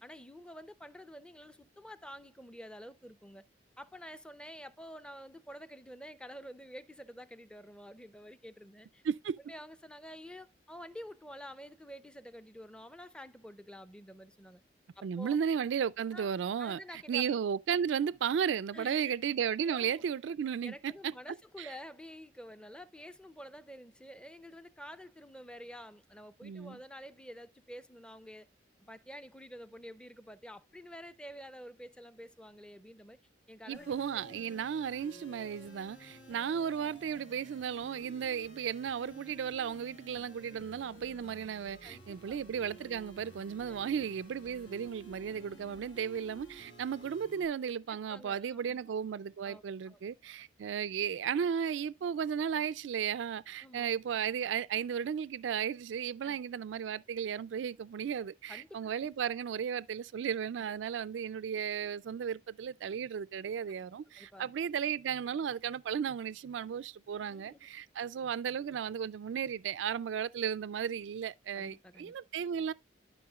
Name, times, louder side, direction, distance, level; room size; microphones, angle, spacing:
voice 1, 0.0-3.4 3.8-9.0 9.5-14.6 15.0-15.4 16.1-16.3 16.6-17.2 18.7-19.2 19.7-20.0 20.6-28.5 28.8-33.2 33.5-33.9 40.4-40.7 41.8-42.4 43.5-44.0 47.9-48.8 49.4-50.0 53.6-53.8 56.2-56.4 58.5-59.1 64.1-64.5 67.2-67.7 71.5-72.2, equal, 5° left, 0.5 m, -49 dB
voice 2, 9.0-9.4 15.0-21.1 21.6-21.7 26.4-26.8 33.7-72.7, right 7 dB, 90° right, 0.3 m, -35 dB
sound 1, 33.7-47.4, right 1 dB, 85° left, 1.7 m, -53 dB
12.5 x 5.5 x 2.3 m
head